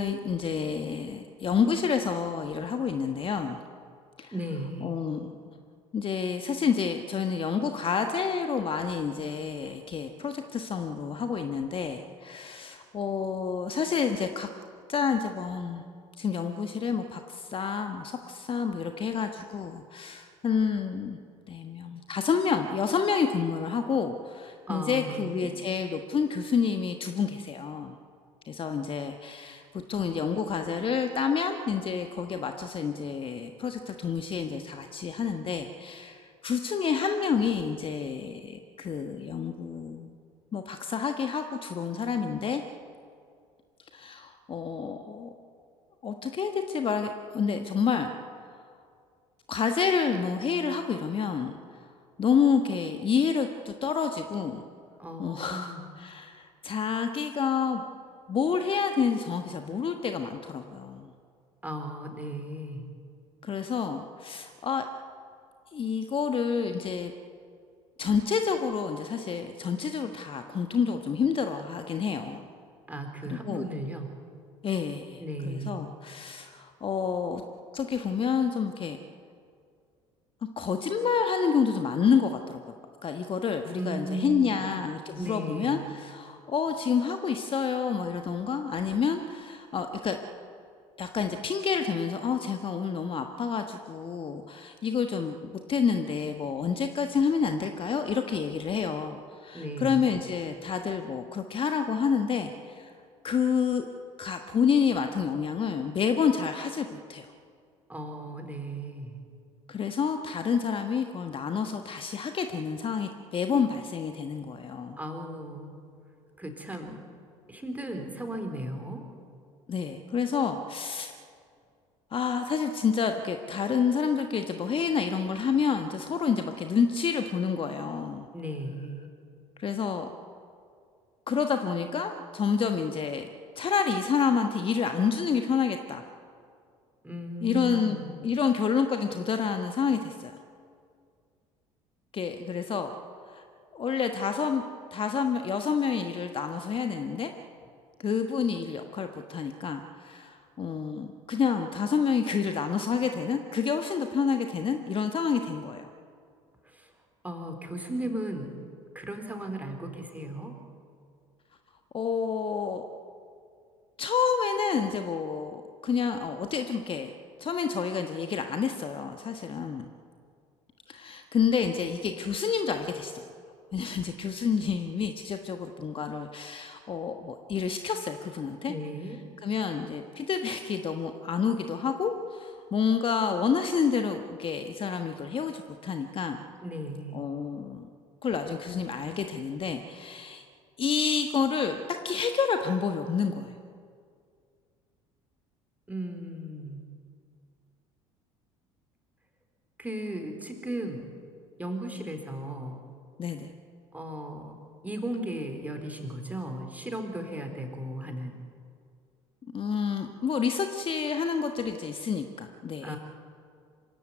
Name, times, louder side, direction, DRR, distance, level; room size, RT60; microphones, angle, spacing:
voice 1, 0.0-3.6 4.2-4.3 4.8-5.5 5.9-14.5 14.9-15.8 16.2-21.2 21.5-28.0 28.5-40.1 40.5-42.6 43.9-45.3 46.0-48.1 49.5-51.6 52.2-54.6 55.2-57.8 58.3-61.1 63.4-64.8 65.7-67.1 68.0-72.5 73.2-73.7 74.6-77.4 77.7-79.0 80.6-82.6 83.0-90.2 91.0-102.9 103.2-103.9 104.2-107.3 109.7-115.0 119.7-121.1 122.1-128.3 129.6-130.1 131.3-133.3 133.6-136.0 137.4-140.3 142.1-142.9 143.3-143.4 143.7-144.6 144.9-147.3 148.0-155.9 161.9-162.9 164.0-167.1 167.4-169.9 170.9-173.3 173.7-178.7 179.4-186.4 187.1-187.9 188.2-190.4 190.8-193.5 203.2-203.5 209.5-213.0, left 6 dB, 35° left, 7 dB, 1.3 m, -29 dB
voice 2, 4.3-4.9 24.7-25.6 55.0-55.9 61.6-62.9 72.9-74.1 75.2-75.9 83.8-84.7 85.2-85.9 99.5-100.0 107.9-109.2 115.0-115.7 116.4-117.0 117.5-119.0 128.3-129.1 137.0-138.3 156.7-156.9 157.2-158.7 158.9-160.6 178.7-179.2 186.6-187.3 195.9-196.8 199.8-201.1 201.6-202.8 203.9-204.6 204.8-208.4 212.8-213.0, right 1 dB, 10° right, 4 dB, 4.1 m, -36 dB
26.0 x 15.5 x 9.6 m, 2.3 s
figure-of-eight pair, 60°, 16 cm